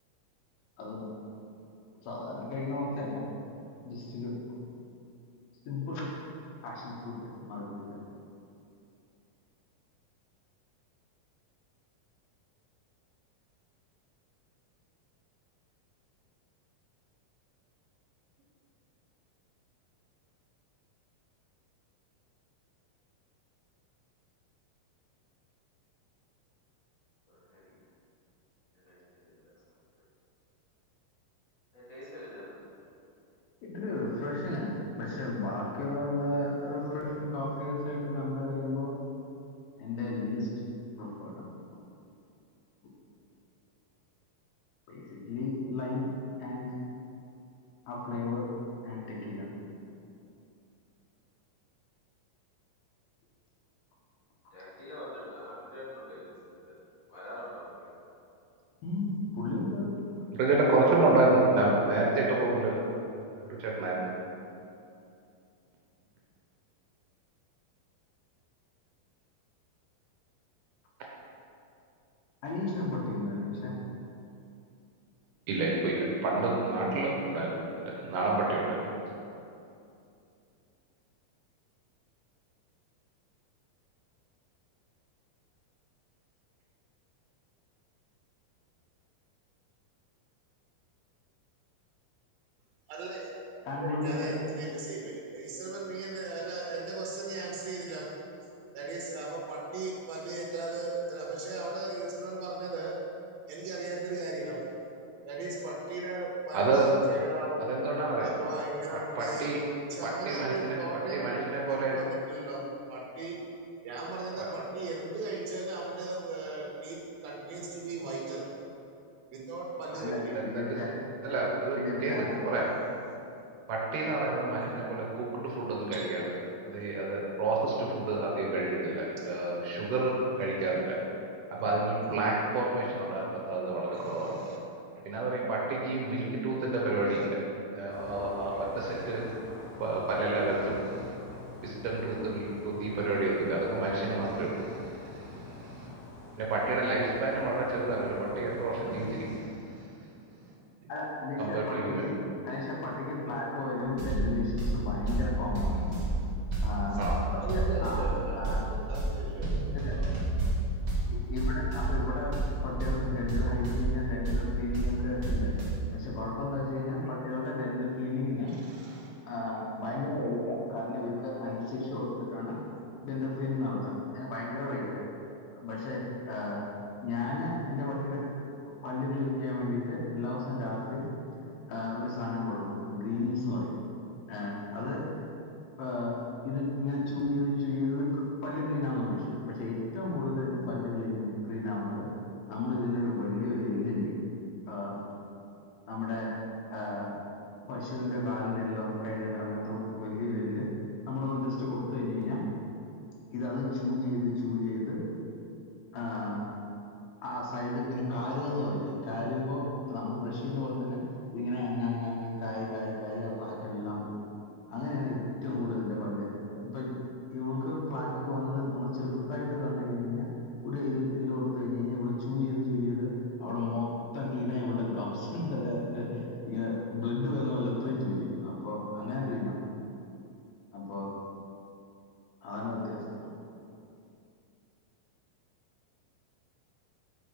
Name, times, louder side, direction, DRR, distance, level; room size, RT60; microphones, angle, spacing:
voice 1, 0.8-1.1 2.0-3.2 3.8-4.3 5.7-6.0 6.6-7.9 33.6-39.0 39.8-40.5 41.0-41.4 44.9-46.1 46.4-46.7 47.9-48.5 48.8-49.4 58.8-60.1 72.4-73.7 93.6-94.3 119.9-120.9 121.2-121.4 121.7-122.4 146.8-147.0 150.9-152.1 152.4-156.0 156.6-157.0 157.3-158.0 158.3-158.6 159.7-159.9 161.1-165.5 165.9-168.5 169.3-172.5 173.0-175.0 175.5-176.7 177.0-178.2 178.8-181.0 181.7-183.7 184.3-185.1 185.8-186.2 186.4-192.1 192.5-194.1 194.7-195.0 195.9-196.3 196.7-197.2 197.7-200.6 201.1-202.4 203.3-205.0 205.9-206.4 207.2-211.0 211.3-214.2 214.7-220.3 220.6-223.1 223.4-223.9 224.1-229.6 230.7-231.1 232.4-233.1, left 2 dB, 80° left, -4 dB, 3.1 m, -33 dB
voice 2, 27.3-27.7 28.7-29.5 31.7-32.6 54.5-56.3 56.6-56.8 57.1-57.9, left 1 dB, 30° left, -9 dB, 1.7 m, -45 dB
voice 3, 60.3-62.8 63.4-64.1 75.5-77.6 77.9-78.9 106.5-106.9 107.6-108.4 108.9-109.6 110.0-110.5 111.1-112.0 114.4-114.5 120.3-120.4 121.2-122.6 123.7-126.2 126.7-131.0 131.5-134.3 135.0-137.2 137.7-139.2 139.8-140.8 141.6-144.6 146.4-149.1 151.4-152.1 157.0-157.1, right 2 dB, 70° right, -3 dB, 2.4 m, -29 dB
voice 4, 92.9-98.1 98.7-103.0 103.5-104.6 105.2-107.7 108.2-111.4 111.7-113.4 113.8-118.4 119.3-120.4 120.9-121.0 124.6-124.7 125.9-126.1 126.7-126.9 131.5-131.6 133.9-134.6 135.1-135.2 137.0-137.3 138.5-139.3 140.4-141.2 144.1-145.9 148.9-150.6 151.9-152.1 155.7-156.3 156.8-157.0 157.4-160.1 160.6-160.7 168.4-169.1 172.5-172.8, right 3 dB, 85° right, -3 dB, 2.8 m, -38 dB
sound 1, 137.9-149.4, left 2 dB, 65° left, 1.4 m, -46 dB
sound 2, 153.8-165.7, right 1 dB, 50° right, 0.7 m, -31 dB
7.2 x 5.3 x 4.9 m, 2.6 s
omnidirectional pair, 4.1 m